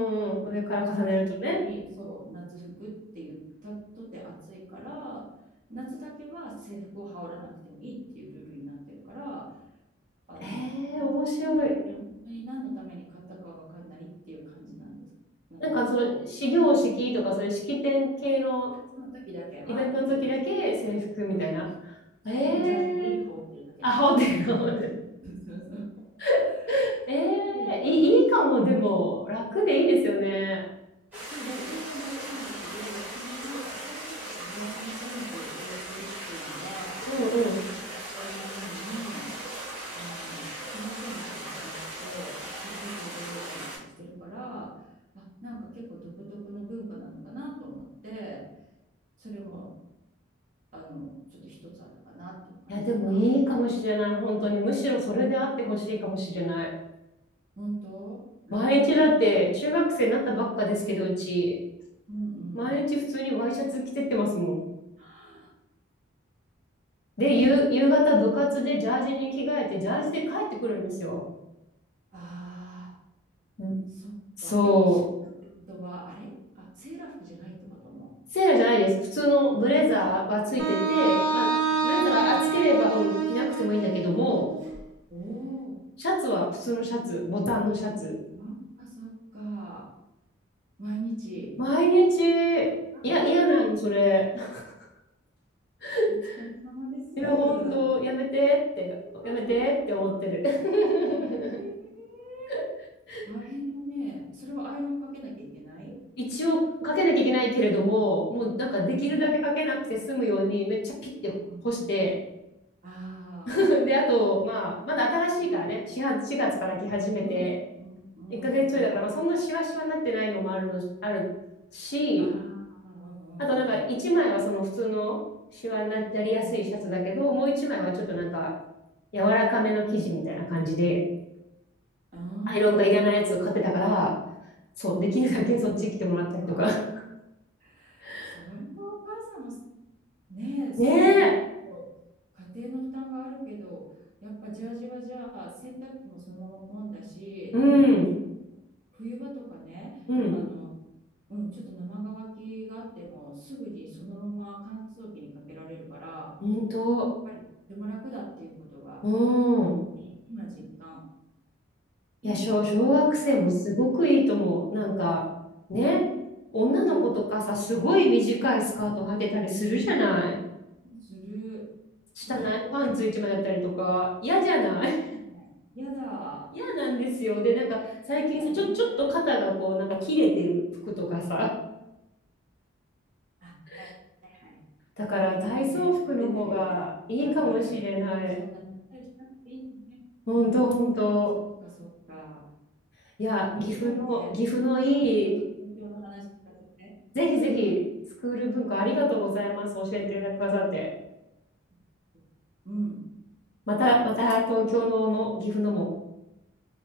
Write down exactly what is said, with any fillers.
これから重ねるとね。そう夏服って言ったとて暑いから夏だけは制服を羽織らなくてもいいっていうルールになってるから、あのえー、面白い。本当に何のために買ったかわかんないっていう感じなんです。なんかその始業式とかそういう式典系のその時だけイベントの時だけ制服みたいな。ええー、あ、羽織ってる羽織ってる。ええー、いいかも。でも楽でいいですよね。うんうん。なんか結構独特の文化なのかなと思って、それもあのちょっと一つあるかなっていう。いやでもいいかもしれない。本当にむしろそれであってほしいかもしれない。本当？毎日だって中学生になったばっかですけど、うち、うんうん、毎日普通にワイシャツ着てってますもん。で、夕、夕方部活でジャージに着替えてジャージで帰ってくるんですよ。ああ、うん、そう。はあれあセーラー服じゃないってこともセーラーじゃないです。普通のブレザーがついてて、まあ、ブレザーが厚ければ着なくてもいいんだけども、シャツは普通のシャツ、ボタンのシャツ。あ、そっか。毎日毎日いや嫌なのそれ。いや本当やめてってやめてって思ってる。それはアイロンかけなきゃいけない？一応かけなきゃいけないけれども、もうなんかできるだけかけなくて済むようにめっちゃピッて干して、あであと、まあ、まだ新しいからね、しがつから着始めていっかげつちょいだから、まあ、そんなシワシワになってないのもあるのあるし、あとなんかいちまいはその普通のシワになりやすいシャツだけど、もういちまいはちょっとなんか柔らかめの生地みたいな感じでアイロンがいらないやつを買ってたから、そうできるだけそっち来てもらったりとか。それもお母さんもねえ、ねえ、家庭の負担があるけど、やっぱジャージはじゃあ洗濯機もそのままだし、うん、冬場とかね、うん、あのうん、ちょっと生乾きがあってもすぐにそのまま乾燥機にかけられるから、本当やっぱりとても楽だっていうことが、うん、今実感。いや小、小学生もすごくいいと思う。なんかね、女の子とかさ、すごい短いスカート履けたりするじゃない。する。下ないパンツ一枚だったりとか嫌じゃない？嫌だ。嫌なんですよ。でなんか最近さ、ちょ、ちょっと肩がこうなんか切れてる服とかさ、だから体操服の方がいいかもしれない。本当本当。そっかそっか。いや、岐阜の、岐阜のいい、勉強の話聞かせて。ぜひぜひ、スクール文化ありがとうございます。教えてくださって。うん。また、また東京の、の岐阜のも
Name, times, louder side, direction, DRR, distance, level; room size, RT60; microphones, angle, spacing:
voice 1, 0.0-1.6 10.4-11.7 15.6-16.1 16.4-18.7 19.7-21.6 22.2-23.1 23.8-24.9 26.2-30.6 37.1-37.6 52.7-56.7 58.5-61.5 62.5-62.8 63.1-64.6 67.2-71.2 73.6-73.7 74.5-75.0 78.3-81.5 81.8-84.5 86.0-88.2 91.6-92.7 93.0-94.6 95.8-96.4 97.2-101.6 102.5-102.6 103.1-103.2 106.3-111.3 111.6-112.2 113.5-117.6 118.4-121.2 121.7-122.2 123.4-125.2 125.5-128.5 129.1-131.0 132.5-134.1 134.8-135.7 136.0-136.8 138.0-138.4 140.8-141.3 147.5-148.1 150.1-150.4 156.4-157.1 159.0-159.8 162.2-165.2 165.7-166.0 166.5-170.4 172.2-174.9 176.5-177.8 178.1-180.6 181.0-181.5 183.7-183.9 185.0-188.3 190.3-191.3 193.2-195.3 197.1-197.8 198.2-200.9 203.7-205.8, equal, 55° left, -1 dB, 0.6 m, -25 dB
voice 2, 0.9-5.3 5.7-9.5 10.3-11.1 11.4-15.1 15.5-16.2 19.0-20.2 20.8-20.9 21.3-21.7 22.3-24.0 25.2-25.9 26.4-26.5 27.5-27.8 29.9-30.3 31.3-37.0 37.3-37.8 38.1-39.3 39.9-44.7 45.1-48.4 49.2-49.7 50.7-53.3 57.6-58.2 58.5-59.1 62.1-62.7 65.0-65.5 67.3-67.5 72.1-72.9 73.9-75.1 75.4-78.1 81.2-81.3 82.0-82.6 85.1-85.8 88.3-89.9 90.8-91.5 92.9-93.7 96.1-97.8 98.5-98.6 99.0-100.2 101.1-102.5 103.2-106.0 108.9-109.1 111.5-111.9 112.8-113.6 115.4-115.5 117.2-117.5 117.7-118.9 122.2-123.8 126.3-126.6 132.1-133.1 135.3-135.5 136.4-136.6 137.6-139.6 140.3-141.3 141.6-141.8 142.3-143.8 144.2-148.0 148.9-150.0 150.3-150.7 151.3-156.3 157.2-157.4 157.7-159.0 159.6-161.0 162.2-162.8 163.2-163.4 165.9-166.1 166.9-167.5 170.8-171.6 172.2-172.9 174.7-175.5 175.7-176.5 178.1-179.1 183.4-183.9 184.2-184.6 185.3-186.9 187.2-187.8 188.3-190.0 190.3-190.6 191.3-192.4 193.5-194.3 194.9-195.3 195.6-196.3 196.8-196.9 197.4-197.8 199.9-200.2 202.6-203.0, right 1 dB, 40° right, -5 dB, 0.9 m, -40 dB
sound 1, 31.1-43.8, right 1 dB, 10° right, 1.0 m, -38 dB
Wind instrument woodwind instrument, 80.6-84.6, right 5 dB, 80° right, 0.8 m, -27 dB
2.8 x 2.0 x 2.8 m, 0.88 s
head